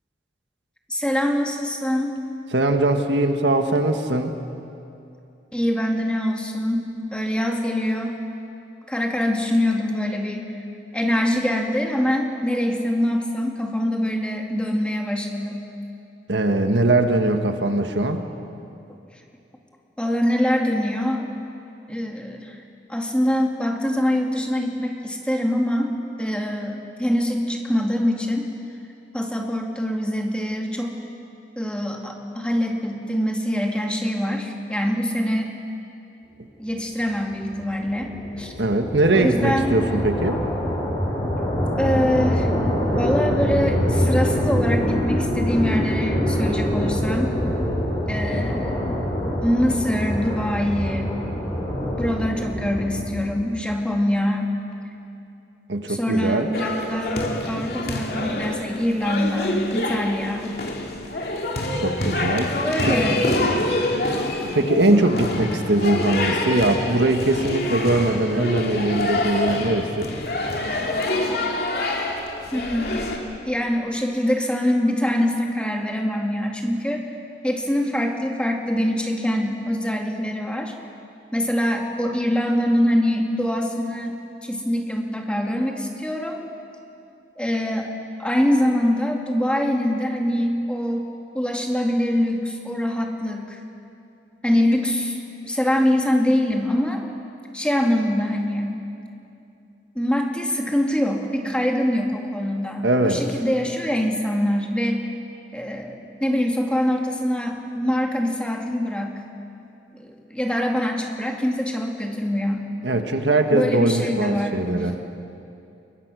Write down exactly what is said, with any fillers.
Selam, nasılsın? Selam Cansu, iyiyim sağ ol. Sen nasılsın? İyi bende ne olsun. Böyle yaz geliyor. Kara kara düşünüyordum böyle bir enerji geldi. Hemen nereye gitsem ne yapsam kafamda böyle dönmeye başladı. Ee, neler dönüyor kafanda şu an? Valla neler dönüyor? Ee, aslında baktığın zaman yurt dışına gitmek isterim ama e, henüz hiç çıkmadığım için pasaporttur, vizedir çok e, halledilmesi gereken şey var. Yani bu sene yetiştiremem büyük ihtimalle. Evet. O Nereye gitmek yüzden istiyorsun peki? eee valla böyle sırasız olarak gitmek istediğim yerlere söyleyecek olursam eee, Mısır, Dubai buraları çok görmek istiyorum. Japonya. Çok Sonra güzel. biraz daha Avrupa taraflarına gidersek İrlanda, İtalya. Çok güzel. Öyle. Peki en çok gitmek istediğin hangisi? Ya burayı kesinlikle görmeden ölmemeliyim dediğin yer neresi? Hmm. Yani o şekilde sanırım bir tanesine karar veremem ya. Çünkü hepsinin farklı farklı beni çeken özellikleri var. Mesela o İrlanda'nın hani doğasını kesinlikle mutlaka görmek istiyorum. Ee, aynı zamanda Dubai'nin de hani o ulaşılabilir lüks, o rahatlık. Hani lüks seven bir insan değilim ama şey anlamında hani maddi sıkıntı yok, bir kaygın yok o konuda. O Evet. şekilde yaşıyor ya insanlar ve e, ne bileyim sokağın ortasına marka bir saatini bırak e, ya da arabanı açık bırak kimse çalıp götürmüyor. Evet çünkü herkes Böyle bir doymuş şey de bazı var. şeylere.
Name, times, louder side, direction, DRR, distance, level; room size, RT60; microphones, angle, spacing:
voice 1, 0.9-2.2 5.5-8.2 8.9-10.6 10.9-15.6 20.0-21.3 21.9-22.6 22.9-25.9 26.2-28.5 29.1-31.0 31.6-35.5 36.6-38.5 39.1-39.8 41.8-42.5 43.0-47.4 48.1-48.7 49.4-51.1 52.0-54.5 55.9-60.5 62.6-63.3 72.5-73.1 73.5-77.0 77.4-80.7 81.3-86.4 87.4-87.9 88.2-91.1 91.3-93.6 94.4-97.0 97.5-98.8 100.0-105.0 105.5-109.2 109.9-112.7 113.5-114.6, equal, 5° left, 1 dB, 2.1 m, -24 dB
voice 2, 2.5-4.3 16.3-18.2 38.6-40.4 55.7-56.5 61.7-62.5 62.9-63.0 64.5-70.1 70.4-70.5 102.8-103.2 112.8-114.9, right 2 dB, 85° right, 6 dB, 1.6 m, -21 dB
sound 1, 37.1-53.4, equal, 25° left, 7.4 m, -25 dB
sound 2, 56.5-73.2, left 1 dB, 60° left, 2.6 m, -26 dB
28.5 x 22.0 x 6.3 m, 2.7 s
head